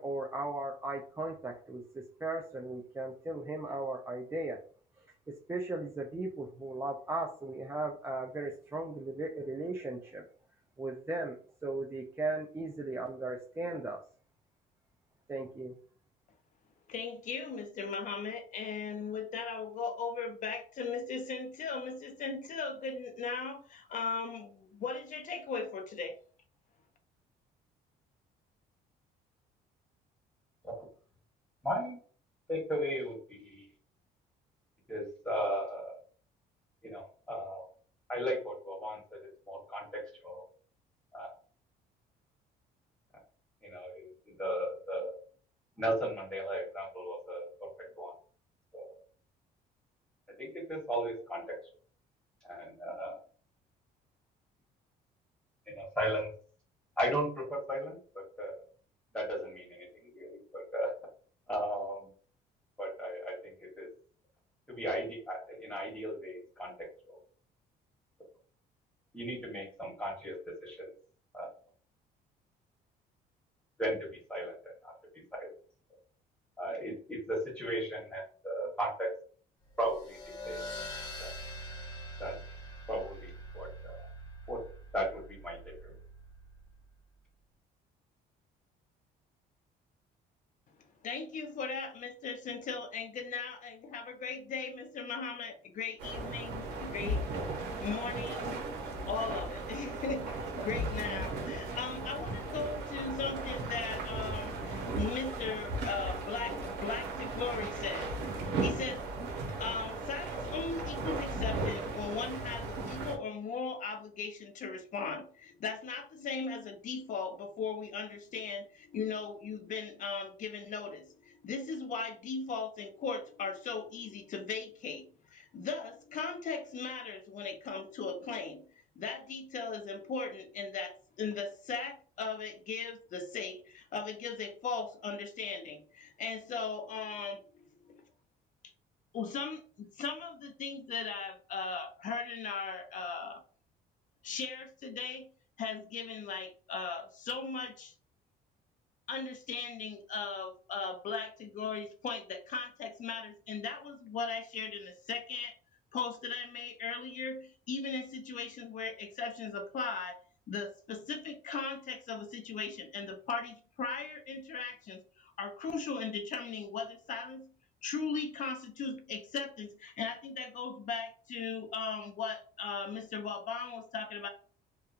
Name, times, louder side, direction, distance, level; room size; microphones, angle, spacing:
voice 1, 0.0-4.6 5.3-10.2 10.8-14.0 15.3-15.7, right 2 dB, 15° right, 0.4 m, -37 dB
voice 2, 16.9-26.2 91.0-97.5 97.8-98.6 99.0-109.1 109.6-128.7 129.0-138.0 139.1-143.4 144.2-145.3 145.6-147.9 149.1-155.6 155.9-160.2 160.5-167.5 167.8-174.3, left 5 dB, 50° left, 0.5 m, -38 dB
voice 3, 31.6-32.0 32.5-33.6 34.9-36.0 36.8-37.7 38.1-39.0 39.5-40.4 41.1-41.3 43.6-44.1 44.4-45.2 45.8-47.7 48.0-48.1 48.7-49.0 50.4-51.5 52.5-53.2 55.7-56.3 57.0-58.6 59.1-60.9 61.5-62.1 62.8-63.9 64.7-66.7 67.1-67.2 69.1-70.9 71.3-71.5 73.8-74.5 74.8-75.5 76.6-79.1 79.8-80.2 80.4-80.6 81.2-81.3 82.2-82.4 82.9-84.0 84.5-84.6 84.9-85.9, equal, 5° left, 1.3 m, -36 dB
sound 1, 79.8-86.8, equal, 25° left, 1.0 m, -44 dB
sound 2, 96.0-113.2, right 2 dB, 90° right, 0.8 m, -37 dB
2.8 x 2.2 x 2.4 m
cardioid pair, 110°, 17 cm